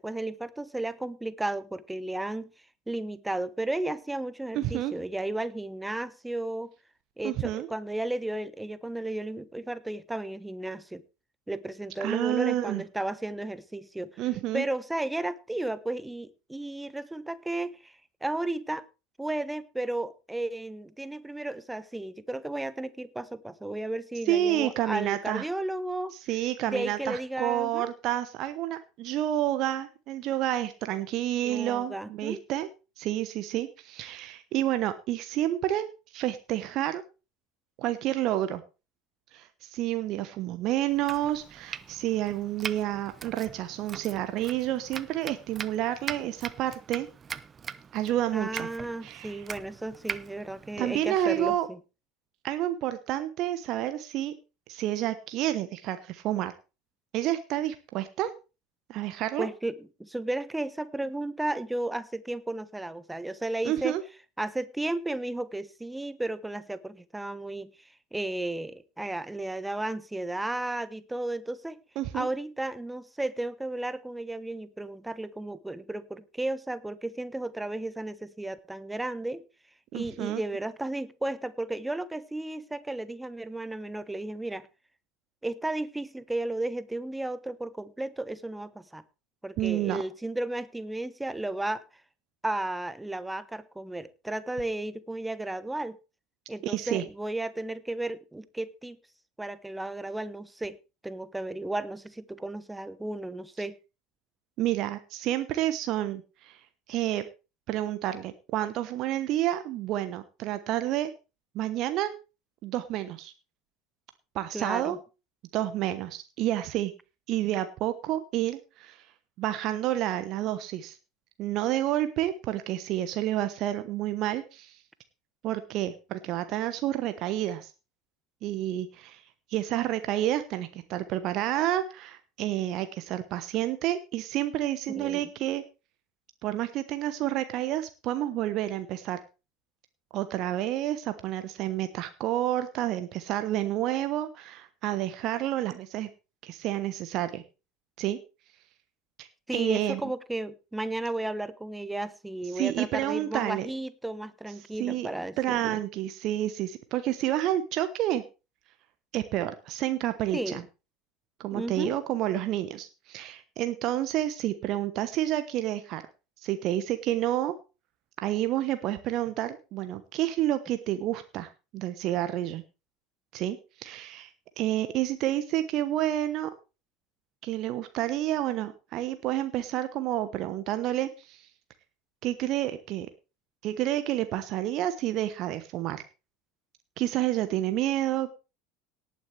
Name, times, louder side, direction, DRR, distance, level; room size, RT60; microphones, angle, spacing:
voice 1, 0.0-2.5 2.9-6.7 7.2-11.0 11.5-14.2 14.5-17.9 18.2-18.8 19.2-26.2 26.7-27.9 31.4-32.4 48.3-51.8 59.4-64.0 64.4-67.7 68.1-71.8 72.1-79.4 79.9-84.7 85.4-89.0 89.4-91.8 92.4-96.0 96.5-99.0 99.4-100.8 101.0-103.8 114.5-115.0 134.9-135.3 149.5-155.8 160.3-160.6 161.5-161.9, right 2 dB, 10° right, 16 dB, 1.0 m, -34 dB
voice 2, 4.5-4.9 7.2-7.7 12.0-12.8 14.2-14.6 24.3-25.4 26.3-32.7 33.0-35.9 36.1-37.0 37.8-38.6 39.3-47.1 47.9-48.7 49.0-49.4 50.8-51.7 52.4-54.3 54.7-56.5 57.1-58.3 58.9-59.5 63.6-64.0 72.0-72.3 79.9-80.4 89.6-90.0 96.6-97.0 104.6-106.6 106.9-107.2 107.7-111.1 111.5-112.1 112.6-113.3 114.3-115.0 115.5-116.9 117.3-119.0 119.4-121.0 121.4-124.8 125.4-127.7 128.4-129.2 129.5-135.6 136.4-139.2 140.1-146.1 146.4-147.4 148.0-148.2 149.2-150.0 152.5-153.7 154.8-155.1 155.4-158.2 159.1-160.6 161.4-166.0 166.4-167.5 168.2-172.6 173.3-174.3 174.6-176.5 177.4-181.4 182.2-183.1 183.6-186.0 187.0-188.3, right 13 dB, 45° right, 10 dB, 1.1 m, -29 dB
Domestic sounds home sounds, 40.9-51.6, right 6 dB, 25° right, 0.7 m, -42 dB
18.0 x 9.3 x 3.3 m, 0.31 s
figure-of-eight pair, 70°, 0 cm